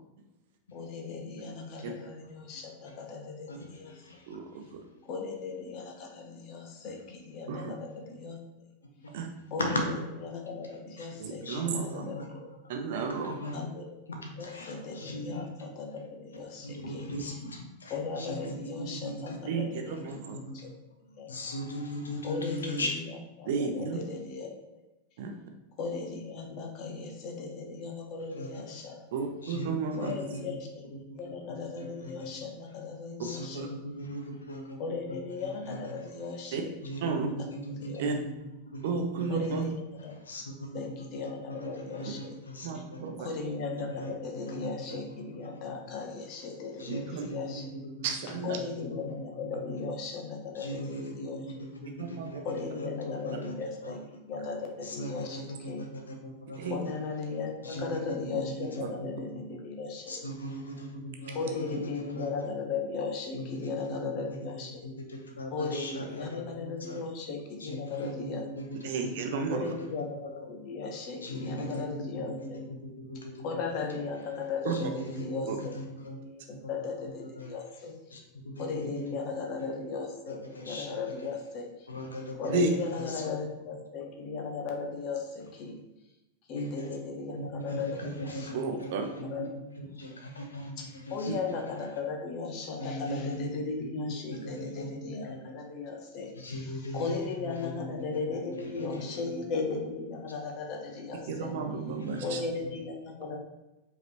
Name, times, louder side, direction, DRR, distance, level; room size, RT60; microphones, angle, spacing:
voice 1, 0.7-3.9 5.1-8.4 9.5-9.8 10.2-12.5 13.5-13.9 14.4-17.1 17.9-19.7 20.6-20.7 21.2-21.3 22.2-24.5 25.8-29.0 30.0-30.8 31.2-33.7 34.8-36.7 37.8-38.0 39.3-39.7 40.0-40.2 40.7-42.3 43.2-47.6 48.4-51.7 52.4-55.8 56.7-60.2 61.3-64.9 65.5-68.5 69.5-72.6 73.4-75.7 76.2-76.4 76.7-78.0 78.6-81.7 82.4-85.8 86.5-88.5 89.3-89.6 90.8-90.9 91.1-101.5 102.2-103.4, left 4 dB, 40° left, 2 dB, 0.8 m, -37 dB
voice 2, 3.5-4.2 9.7-10.0 11.0-11.1 11.4-11.6 12.2-12.3 13.2-13.6 14.1-15.4 16.6-19.4 20.3-20.7 21.3-22.9 28.3-28.8 29.4-29.7 30.0-30.4 30.9-31.0 31.8-32.4 33.2-34.8 35.1-36.1 36.8-38.1 38.7-38.8 39.1-39.6 40.3-41.1 41.5-43.0 43.9-45.0 45.7-45.8 46.8-47.9 49.8-49.9 50.5-51.9 52.3-52.4 52.8-52.9 53.2-53.6 53.8-53.9 54.8-56.9 57.6-59.4 60.1-61.8 62.1-62.4 63.3-64.4 64.8-67.0 67.6-69.1 69.5-69.6 70.2-70.3 71.2-72.6 73.1-73.3 74.7-76.2 77.2-77.5 78.1-78.2 78.5-79.2 80.2-81.3 81.9-82.6 83.2-83.3 86.5-87.0 87.4-88.9 89.2-89.3 89.8-91.4 92.8-93.5 93.8-93.9 94.3-95.5 96.3-98.0 98.6-99.3 101.5-101.8 102.1-102.4 102.6-102.7, equal, 70° left, 3 dB, 0.7 m, -39 dB
voice 3, 4.3-4.8 7.5-7.7 9.1-9.3 11.2-12.1 12.7-13.3 19.5-20.4 23.4-24.0 25.2-25.3 29.1-30.2 33.2-33.7 36.5-36.6 37.0-37.3 38.0-38.1 38.8-39.7 42.6-43.3 46.9-47.2 48.0-48.6 52.0-52.4 56.5-56.8 58.8-58.9 68.8-69.7 74.6-74.7 75.5-75.6 82.5-82.7 88.5-89.0 91.3-91.4 101.3-102.4, right 5 dB, 55° right, 3 dB, 0.6 m, -32 dB
5.0 x 3.1 x 2.9 m, 0.97 s
figure-of-eight pair, 90°, 0 cm